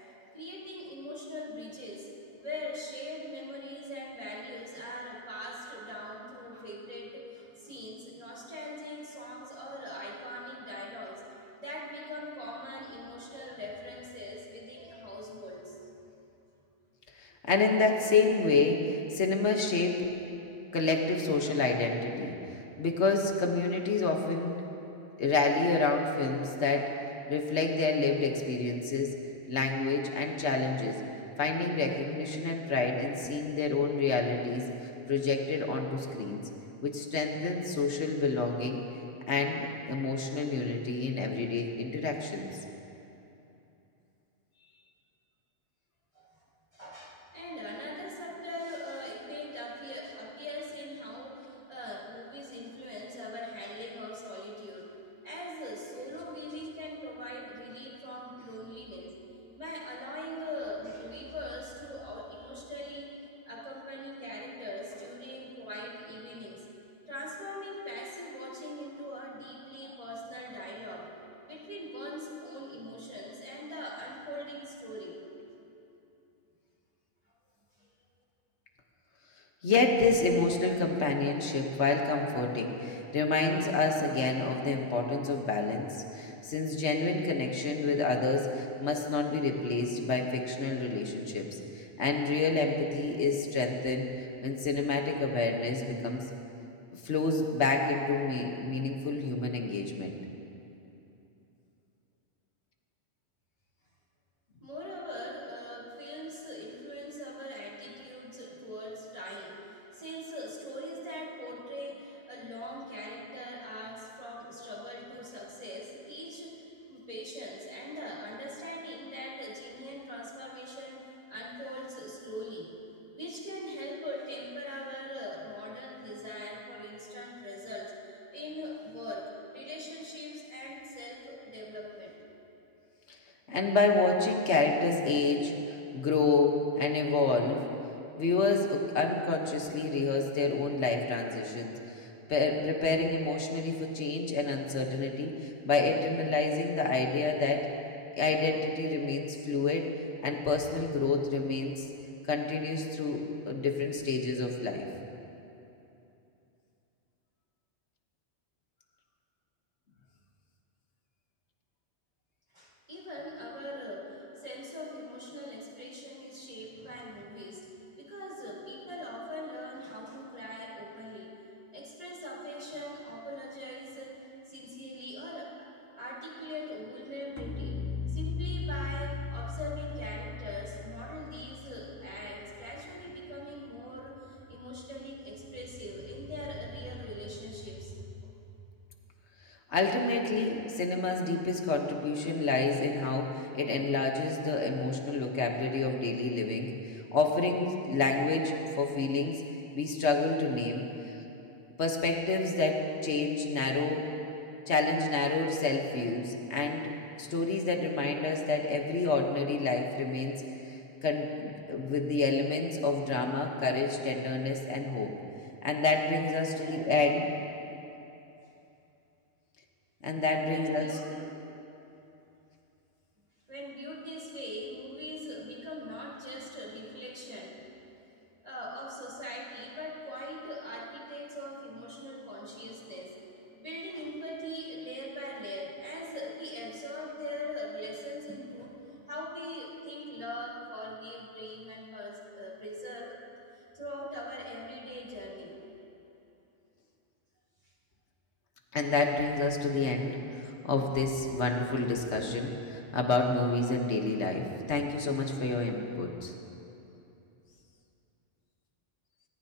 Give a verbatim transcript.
creating emotional bridges where shared memories and values are passed down through favorite scenes, nostalgic songs, or iconic dialogues that become common emotional references within households. And in that same way, cinema shape collective social identity because communities often rally around films that reflect their lived experiences, language, and challenges, finding recognition and pride in seeing their own realities projected onto screens, which strengthens social belonging and emotional unity in everyday interactions. And another subtle uh, effect appear, appears in how uh, movies influence our handling of solitude, as uh, solo viewing can provide relief from loneliness by allowing uh, viewers to uh, emotionally accompany characters during quiet evenings, transforming passive watching into a deeply personal dialogue between one's own emotions and the unfolding story. Yet, this emotional companionship, while comforting, reminds us again of the importance of balance, since genuine connection with others must not be replaced by fictional relationships, and real empathy is strengthened when cinematic awareness becomes flows back into me- meaningful human engagement. Moreover, uh, films influence our attitudes towards time, since uh, stories that portray a long character arcs from struggle to success teach patience and the understanding that a genuine transformation unfolds slowly, which can help uh, temper our uh, modern desire for instant results in work, relationships, and self development. And by watching characters age, grow, and evolve, viewers unconsciously rehearse their own life transitions, pre- preparing emotionally for change and uncertainty by internalizing the idea that identity remains fluid and personal growth remains continues through uh, different stages of life. Even our uh, sense of emotional expression is shaped by movies because uh, people often learn how to cry openly, express affection, apologize sincerely, or articulate vulnerability simply by observing characters model these uh, acts, gradually becoming more emotionally expressive in their real relationships. Ultimately, cinema's deepest contribution lies in how it enlarges the emotional vocabulary of daily living, offering language for feelings we struggle to name, perspectives that change narrow, challenge narrow self views, and stories that remind us that every ordinary life remains con- with the elements of drama, courage, tenderness, and hope. And that brings us to the end. And that brings When us viewed when viewed this way, movies become not just a reflection uh, of society but quite architects of emotional consciousness, building empathy layer by layer as we absorb their lessons into how we think, love, forgive, dream, and pers- uh, preserve throughout our everyday journey. And that brings us to the end of this wonderful discussion about movies and daily life. Thank you so much for your inputs.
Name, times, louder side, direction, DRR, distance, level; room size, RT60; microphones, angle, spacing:
voice 1, 0.3-2.1 2.4-11.2 11.6-15.7 46.1-46.3 46.7-54.9 55.2-59.1 59.5-63.1 63.4-66.6 67.1-75.2 77.8-77.9 104.6-122.8 123.1-132.2 162.5-167.7 168.0-171.4 171.7-175.7 176.0-177.8 178.1-188.3 216.5-217.2 220.4-221.3 223.5-227.7 228.4-233.3 233.6-243.2 243.5-245.6 247.6-247.7, left 1 dB, 35° right, -7 dB, 4.0 m, -41 dB
voice 2, 17.2-20.1 20.7-22.3 22.8-24.5 25.2-26.9 27.3-29.1 29.5-31.0 31.4-34.6 35.1-36.4 36.8-38.8 39.3-42.5 79.6-91.5 91.7-96.3 97.0-100.1 133.1-133.2 133.5-137.6 138.2-147.6 148.2-149.9 150.2-151.8 152.3-154.9 189.7-199.4 199.7-200.8 201.8-204.0 204.7-206.9 207.2-210.4 210.7-215.1 215.6-217.2 220.0-220.9 248.7-256.3, left 3 dB, 70° left, 2 dB, 1.5 m, -29 dB
sound 1, 177.4-182.6, left 4 dB, 15° left, 1.5 m, -37 dB
25.0 x 18.0 x 2.9 m, 2.9 s
omnidirectional pair, 1.2 m